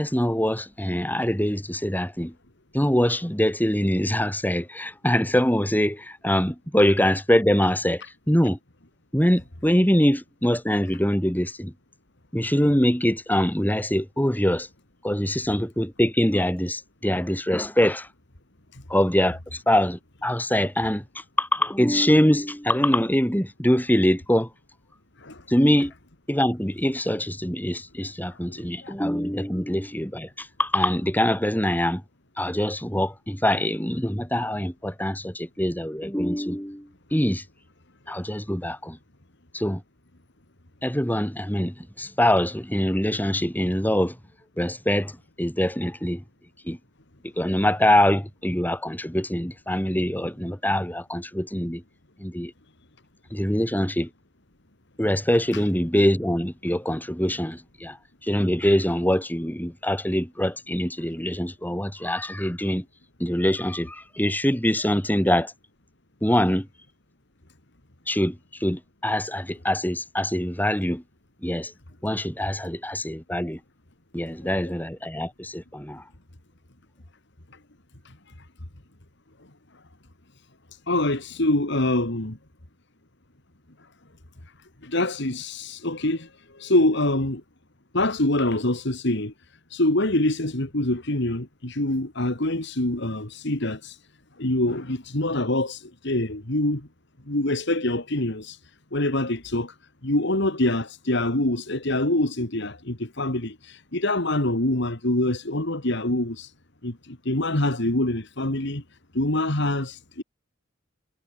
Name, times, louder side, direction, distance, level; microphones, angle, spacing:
voice 1, 0.0-2.3 2.7-8.0 8.3-8.6 9.1-11.7 12.3-14.7 15.0-18.1 18.9-19.4 19.7-21.0 21.4-24.5 25.5-25.9 26.3-32.0 32.4-37.4 38.1-39.0 39.5-39.8 40.8-44.2 44.6-45.1 45.4-46.2 46.7-46.8 47.4-51.8 52.2-52.5 53.3-54.1 55.0-58.0 58.2-62.8 63.2-65.5 66.2-66.7 68.1-68.4 68.6-71.0 71.4-71.7 72.0-73.6 74.1-76.0, equal, 10° left, 7.6 m, -24 dB
voice 2, 28.3-28.9 74.6-74.7 80.9-82.4 84.8-87.4 87.9-89.3 89.7-94.0 94.4-96.9 97.3-98.6 98.9-99.7 100.0-106.5 106.8-108.8 109.1-110.2, left 1 dB, 60° left, 2.8 m, -25 dB
head